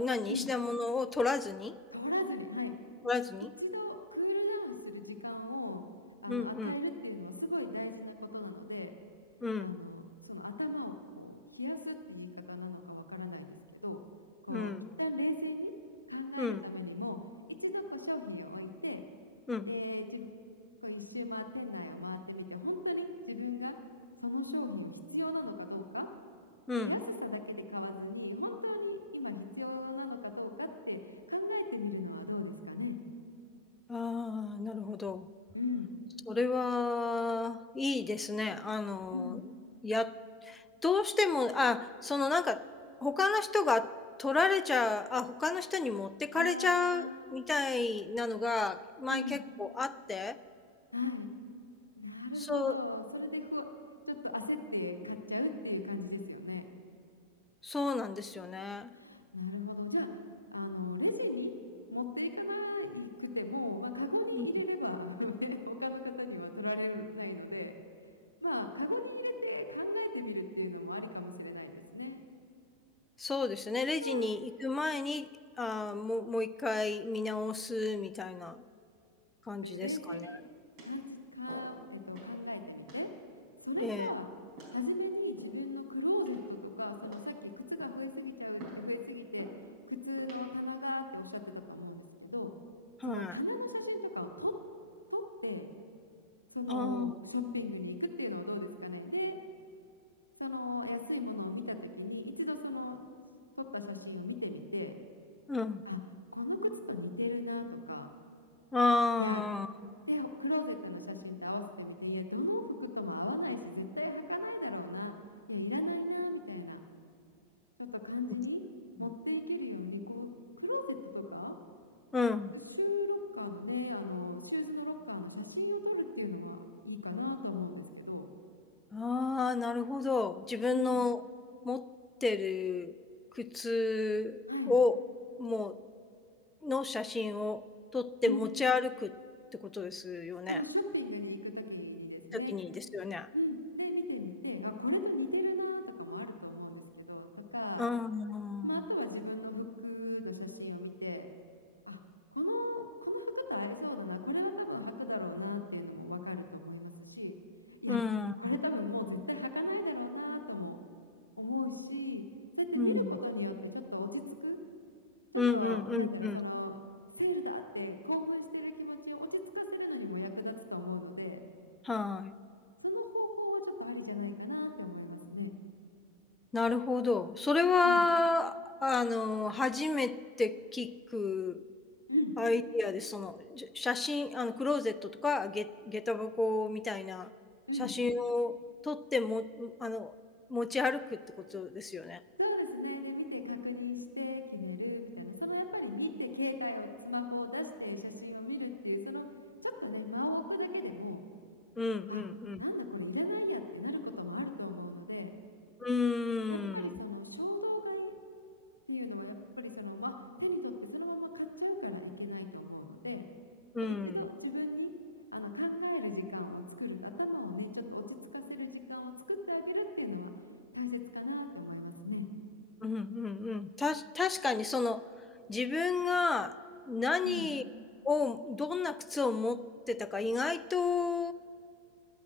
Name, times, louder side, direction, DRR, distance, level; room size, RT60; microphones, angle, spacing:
voice 1, 0.0-1.8 3.0-3.5 6.3-6.7 9.4-9.8 14.5-14.9 16.4-16.6 19.5-19.8 26.7-27.0 33.9-35.3 36.3-39.4 39.8-40.2 40.4-42.6 43.0-43.9 44.2-50.4 52.4-52.8 57.6-58.9 64.3-64.5 73.2-75.3 75.6-78.6 79.5-80.4 83.8-84.1 93.0-93.4 96.7-97.1 97.4-97.7 105.5-105.9 108.7-109.9 118.4-118.5 122.1-122.6 128.9-131.2 131.6-131.8 132.2-132.9 133.3-135.0 135.4-135.8 136.6-137.6 137.9-139.1 139.5-140.6 142.3-143.3 147.8-148.9 157.9-158.6 162.8-163.2 165.3-166.4 171.8-172.4 176.5-181.6 182.4-187.3 187.8-190.1 190.5-191.2 191.5-192.2 201.8-202.6 205.8-207.0 213.7-214.3 222.8-225.0 225.5-226.6 226.9-227.6 228.0-231.3, left 3 dB, 15° left, 13 dB, 0.3 m, -32 dB
voice 2, 1.9-2.7 3.6-5.8 6.2-8.9 9.6-13.6 13.8-14.0 14.5-14.7 15.0-15.7 16.1-17.2 17.6-19.0 19.7-20.3 20.8-23.8 24.2-26.1 26.8-31.0 31.3-33.0 35.5-35.9 39.1-39.4 46.3-47.1 49.1-49.4 50.9-51.3 52.0-53.7 54.1-56.6 58.9-60.2 60.5-61.5 61.9-67.8 68.4-72.2 74.0-74.3 79.6-80.4 80.8-83.1 83.6-84.3 84.7-89.5 89.9-91.4 91.7-92.5 93.0-94.5 95.1-95.7 96.5-99.4 100.4-103.0 103.6-104.9 105.9-106.0 106.3-108.1 109.2-109.4 110.1-115.1 115.5-116.8 117.8-118.6 119.0-120.3 120.6-121.5 122.8-128.3 130.7-131.0 134.5-134.7 138.2-138.5 140.5-142.5 143.3-147.9 148.6-151.3 151.9-152.0 152.3-157.3 157.7-158.0 158.4-160.8 161.4-162.2 162.6-163.5 163.9-164.6 165.3-166.7 167.2-171.4 172.8-175.5 177.8-178.0 182.1-182.3 187.7-187.9 192.4-199.3 199.6-201.2 202.1-202.2 202.6-205.3 206.5-208.1 208.9-213.2 213.8-214.9 215.3-220.3 220.7-222.3 227.2-227.5, left 1 dB, 85° left, 9 dB, 0.7 m, -36 dB
sound 1, 80.0-80.4 80.8-81.0 81.5-81.8 82.1-82.4 82.9-83.1 83.7-84.1 84.6-84.8 85.4-85.8 86.2-86.6 87.0-87.4 87.8-88.1 88.6-88.9 89.4-89.6 90.2-90.5 91.1-91.4, right 1 dB, 40° right, 4.1 m, -49 dB
12.0 x 8.5 x 8.5 m, 2.5 s
figure-of-eight pair, 90°, 0 cm